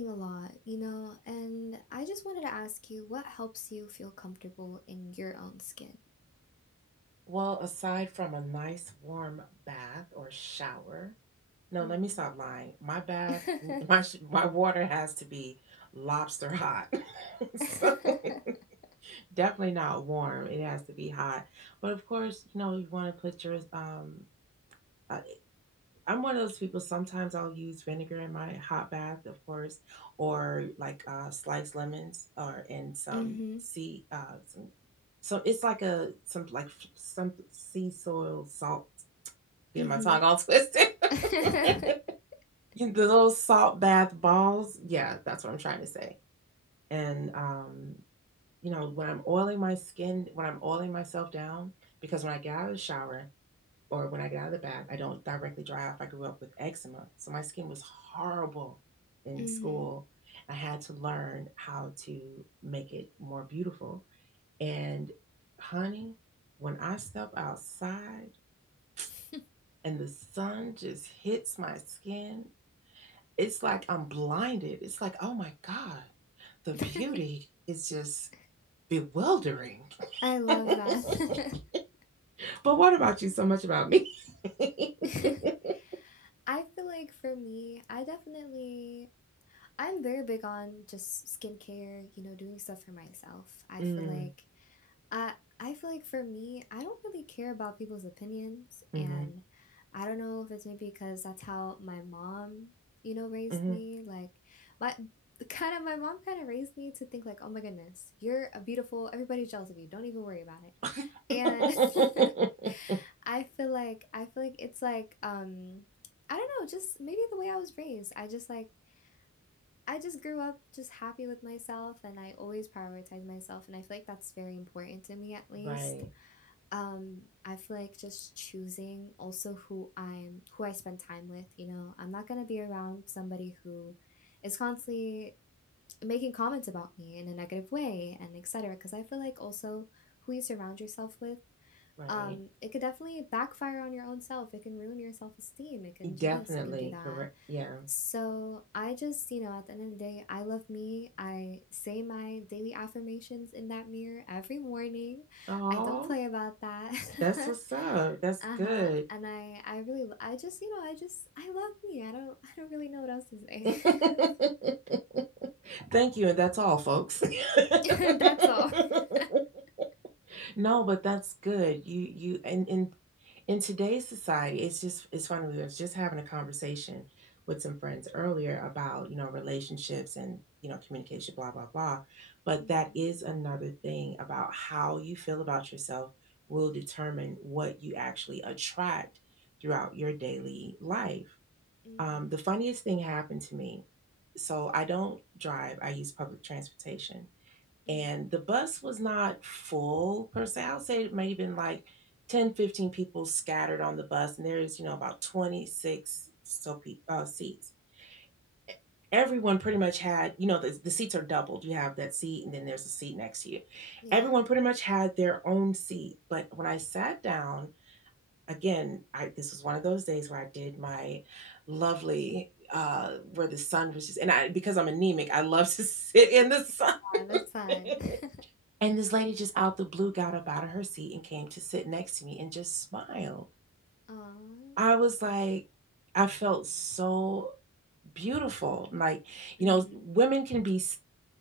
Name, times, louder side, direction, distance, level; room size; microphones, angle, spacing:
voice 1, 0.0-5.9 11.8-12.3 13.3-13.9 17.6-18.4 33.1-33.6 39.8-40.2 41.1-41.9 59.4-59.9 69.1-69.4 76.7-77.1 78.3-78.4 80.2-81.6 85.0-85.3 86.5-89.1 89.5-93.4 93.7-94.3 95.1-95.3 95.6-98.6 99.0-102.7 103.0-105.1 105.5-107.9 108.2-112.0 112.7-115.8 116.3-118.7 119.9-125.9 126.2-133.9 134.4-135.3 136.0-139.8 140.2-141.4 141.7-141.8 142.1-145.3 145.6-147.5 147.9-158.0 158.4-161.1 161.4-164.2 167.8-168.7 169.2-169.3 182.6-182.9 191.8-192.4 197.9-198.2 214.0-214.3 227.0-228.3 234.1-234.8 239.6-240.0, left 4 dB, 35° left, 0.4 m, -38 dB
voice 2, 7.3-11.1 11.7-15.5 16.0-17.5 17.8-17.9 19.0-24.2 25.1-25.3 26.1-33.3 33.8-34.7 35.2-36.6 37.2-37.3 37.7-38.8 39.7-41.1 41.4-41.9 42.8-46.1 46.9-48.0 48.6-51.7 52.1-53.3 53.9-58.7 59.3-60.0 60.3-64.0 64.6-65.1 65.6-66.1 66.6-68.3 69.0-69.1 69.8-70.1 70.3-71.8 72.0-72.4 73.0-73.1 73.4-76.1 76.4-77.4 77.7-78.3 78.9-81.1 82.4-84.2 84.6-84.9 85.4-85.7 93.8-94.3 98.9-99.3 103.5-103.8 110.8-111.0 111.6-113.0 125.6-126.1 142.0-142.4 146.0-147.9 155.5-156.1 157.2-159.0 163.6-165.2 165.6-169.4 170.3-172.9 173.5-177.0 177.5-186.1 186.5-189.1 189.6-191.2 192.0-193.8 194.4-197.3 197.9-201.8 202.3-206.2 206.6-207.5 208.0-208.2 209.1-217.7 218.5-226.9 227.3-227.4 227.8-228.2 228.8-233.4 234.8-235.6 236.1-237.5 238.2-241.0, right 4 dB, 30° right, 0.5 m, -31 dB
3.3 x 2.3 x 2.9 m
head